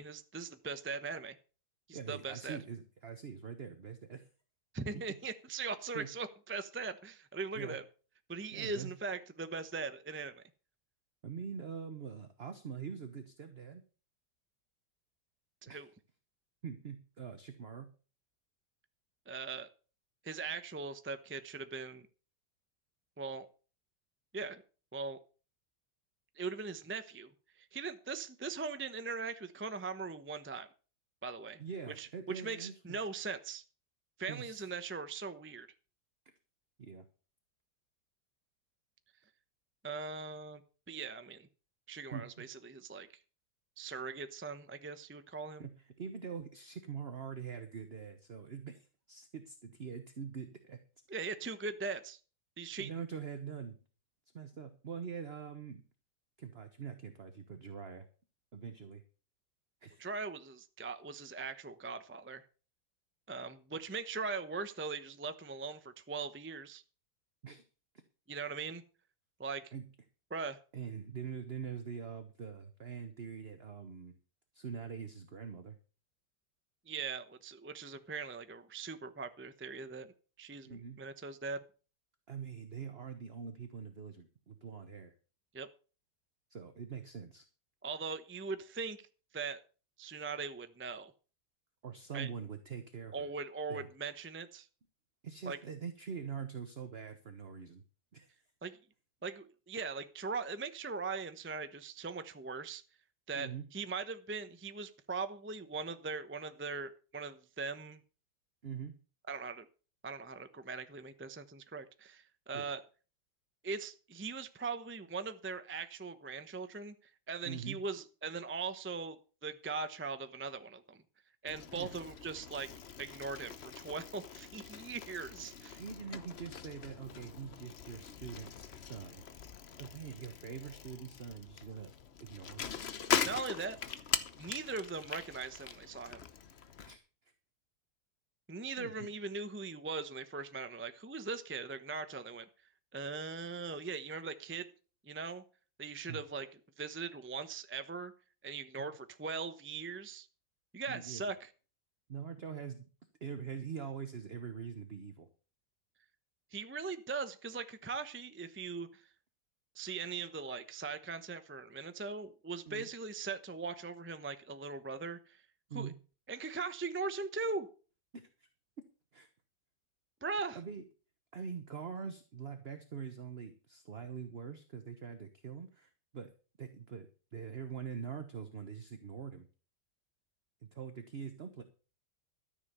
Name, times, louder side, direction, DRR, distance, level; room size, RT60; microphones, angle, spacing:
voice 1, 0.0-1.4 1.9-2.6 4.7-7.8 8.3-10.4 15.6-15.9 19.3-19.7 20.2-22.1 23.2-23.5 24.3-24.6 24.9-25.2 26.3-27.3 27.6-30.7 31.2-31.6 32.0-33.6 34.2-35.7 39.8-40.6 40.9-41.5 41.9-43.1 43.8-45.7 51.1-52.2 52.6-52.9 60.0-62.4 63.3-66.8 68.3-68.8 69.4-69.7 70.3-70.6 76.9-81.6 85.5-85.7 87.8-89.1 89.3-89.6 90.0-91.1 92.1-92.3 93.1-94.7 95.5-95.6 98.6-98.8 99.2-102.8 103.3-108.0 109.3-109.7 110.0-112.8 113.6-121.0 121.4-122.7 123.0-125.8 133.0-133.8 134.4-136.2 138.5-142.5 142.9-144.7 145.0-145.4 145.8-146.5 146.8-148.1 148.4-150.3 150.7-151.5 156.5-159.1 159.7-165.4 165.7-165.9 166.3-167.7 170.2-170.6, right 4 dB, 10° right, 10 dB, 0.6 m, -40 dB
voice 2, 1.9-4.3 5.9-6.1 7.5-7.8 8.5-8.9 11.2-13.8 15.7-15.8 16.6-17.9 31.6-33.0 34.3-34.6 36.8-37.0 42.1-42.4 45.6-45.7 46.0-50.8 52.8-53.8 54.3-55.8 56.4-58.1 58.5-59.0 59.8-60.0 67.4-67.6 69.7-69.9 70.7-74.2 74.5-75.8 80.6-81.0 82.3-85.1 86.5-87.4 91.8-93.3 93.7-93.9 95.2-97.8 98.1-98.3 103.3-103.7 108.6-108.9 112.5-112.7 117.4-117.8 121.8-121.9 125.8-129.2 129.8-131.9 132.2-132.7 136.9-137.0 138.8-139.1 146.1-146.2 150.9-151.2 152.1-152.9 153.2-155.3 162.7-162.9 165.7-166.0 168.1-168.5 168.8-168.9 169.1-169.3 170.5-170.8 171.3-176.3 176.6-179.5 180.6-181.6, right 6 dB, 40° right, 8 dB, 1.2 m, -44 dB
Bicycle, 121.4-136.9, left 7 dB, 45° left, 0.9 m, -41 dB
13.5 x 7.1 x 6.7 m, 0.37 s
omnidirectional pair, 2.0 m